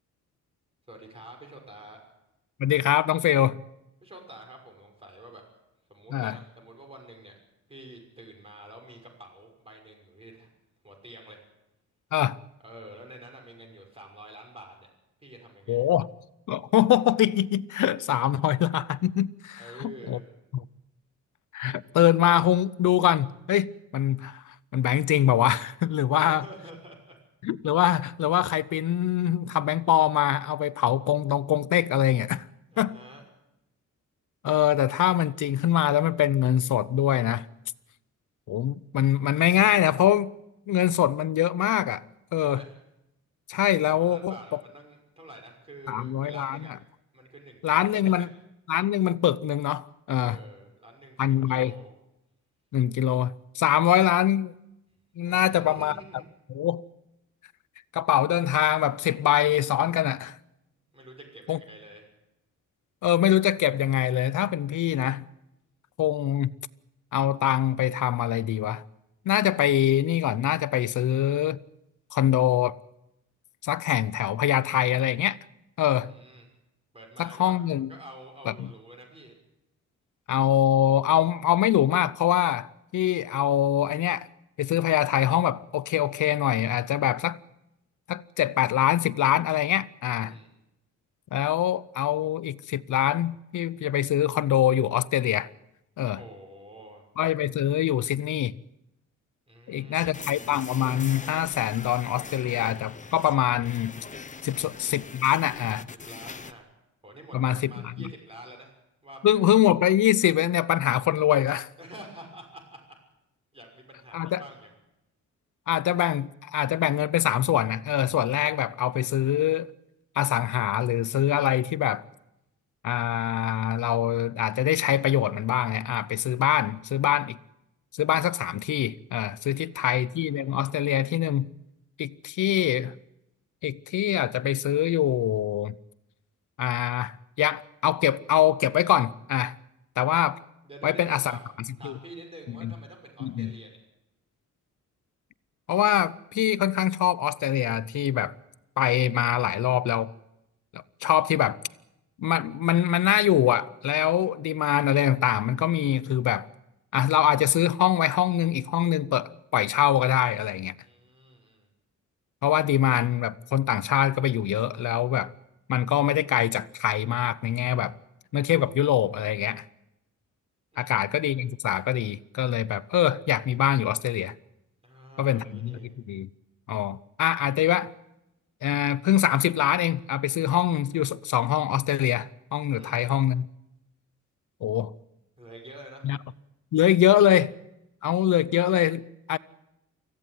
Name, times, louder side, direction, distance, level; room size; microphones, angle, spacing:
voice 1, 0.9-2.0 4.0-5.4 5.9-7.4 7.7-10.5 10.8-11.4 12.6-14.9 15.2-15.8 19.6-20.2 26.2-27.2 32.7-33.2 42.4-42.7 43.9-46.8 47.1-48.3 50.2-51.9 55.3-56.3 60.9-62.1 76.1-76.5 76.9-77.6 77.9-79.3 90.2-90.5 96.0-97.0 99.5-100.4 104.4-104.7 105.9-106.7 107.0-108.7 109.0-109.4 111.8-113.0 113.5-114.7 129.4-130.0 140.6-141.5 141.8-143.8 160.8-161.7 170.7-171.0 174.8-176.0 182.7-183.0 185.4-186.1, right 1 dB, 20° right, 5.9 m, -47 dB
voice 2, 2.6-3.6 6.1-6.4 12.1-12.4 15.7-16.1 16.5-20.2 21.5-24.4 24.7-26.4 27.4-32.4 32.8-33.0 34.4-37.5 38.5-40.3 40.7-42.0 42.3-42.6 43.5-44.3 45.9-46.6 47.6-48.3 48.7-50.4 51.2-51.7 52.7-54.5 55.2-55.9 56.5-56.8 57.9-60.4 61.5-61.6 63.0-65.3 66.0-66.5 67.1-68.8 69.3-71.6 72.1-72.8 73.6-75.4 75.8-76.1 77.2-77.9 78.5-78.7 80.3-82.7 82.9-84.3 84.6-87.4 88.1-90.3 91.3-95.5 96.0-96.2 97.2-98.5 99.7-103.9 104.4-105.9 107.3-107.7 108.0-108.1 109.2-111.7 114.1-114.4 115.7-119.7 120.2-122.0 122.8-127.4 128.0-131.5 132.0-132.9 133.6-135.8 136.6-139.5 140.0-140.4 140.8-141.2 141.8-141.9 142.6-142.7 143.2-143.5 145.7-148.3 148.8-150.1 150.7-151.6 152.2-156.5 156.9-160.7 162.4-165.3 165.7-168.0 168.3-169.6 170.8-174.3 175.2-175.8 176.1-176.3 176.7-177.9 178.6-183.5 184.6-184.9 186.0-186.2 186.7-187.5 188.0-189.4, left 12 dB, 85° left, 0.7 m, -24 dB
sound 1, 99.9-106.5, left 5 dB, 25° left, 0.9 m, -42 dB
25.0 x 15.5 x 9.3 m
wide cardioid pair, 150°, 30 cm